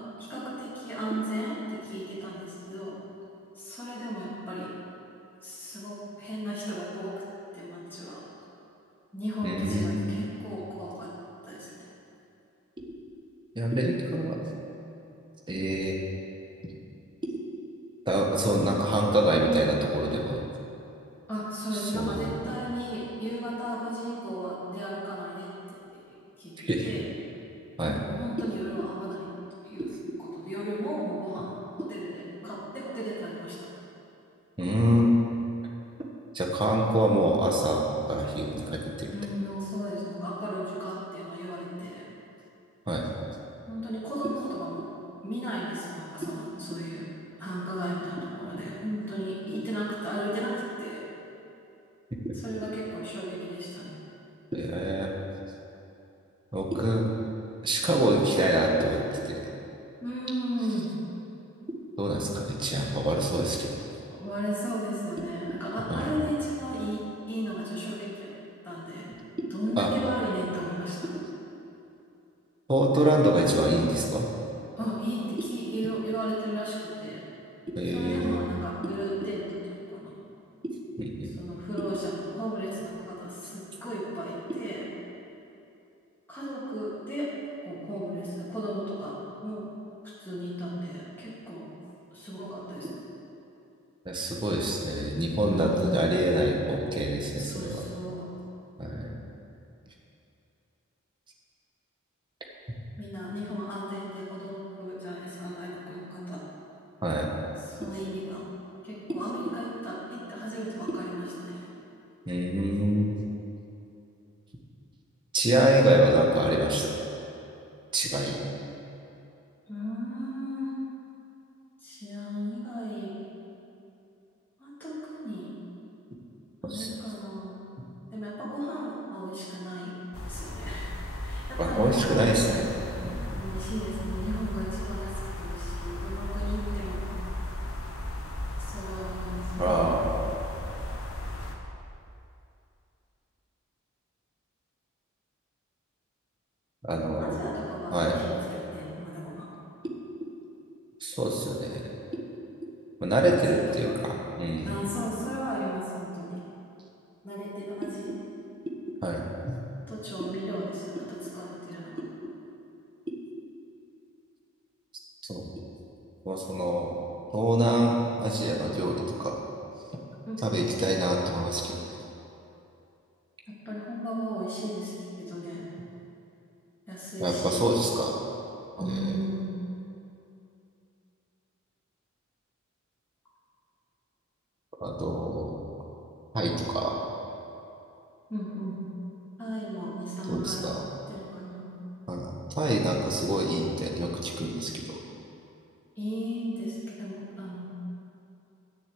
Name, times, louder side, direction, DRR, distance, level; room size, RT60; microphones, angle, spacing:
voice 1, 0.0-3.0 3.5-4.7 5.4-7.2 7.5-8.2 9.1-11.1 11.4-11.7 21.3-25.5 25.9-26.0 26.4-26.5 26.8-27.0 27.9-29.3 29.6-33.7 39.1-42.0 43.7-44.9 45.2-47.1 47.4-51.0 52.3-53.9 60.0-60.9 64.1-68.3 68.6-69.1 69.5-71.1 73.3-73.4 74.8-77.2 77.8-79.6 79.9-80.1 81.2-84.8 86.3-87.3 87.6-89.7 90.2-91.7 92.1-92.9 95.4-95.9 97.3-98.3 103.0-106.4 107.6-108.4 108.8-111.6 119.7-120.7 121.8-123.1 124.6-125.5 126.6-127.7 128.1-130.9 131.2-137.0 138.6-139.9 147.2-149.5 153.3-154.0 154.6-156.4 157.2-158.1 159.9-162.0 170.2-170.6 173.5-175.6 176.9-177.6 178.8-179.5 188.3-188.8 189.4-190.7 191.1-191.7 196.0-197.7, equal, 10° left, -9 dB, 3.0 m, -35 dB
voice 2, 9.4-10.1 13.5-14.4 15.5-16.0 18.1-20.4 21.9-22.3 26.6-26.9 27.8-28.0 34.6-35.1 36.3-39.1 42.9-43.1 52.2-52.3 54.5-55.1 56.5-57.1 57.6-59.4 62.0-63.7 65.9-66.1 69.8-69.9 72.7-74.3 77.8-78.4 81.0-81.3 94.0-97.8 98.8-99.1 107.0-107.3 112.3-113.1 115.3-116.9 117.9-118.4 126.7-126.9 131.6-132.6 133.0-133.5 139.6-140.1 146.9-147.4 147.9-148.1 151.0-151.8 153.0-154.7 159.0-159.6 165.3-165.5 166.2-167.0 167.3-169.4 170.4-171.8 177.2-178.2 178.8-178.9 184.8-185.6 186.3-187.0 190.3-190.9 192.1-195.0, right 1 dB, 25° right, 0 dB, 1.3 m, -26 dB
sound 1, 130.1-141.6, left 1 dB, 80° left, 1.2 m, -35 dB
10.5 x 6.6 x 8.4 m, 2.7 s
head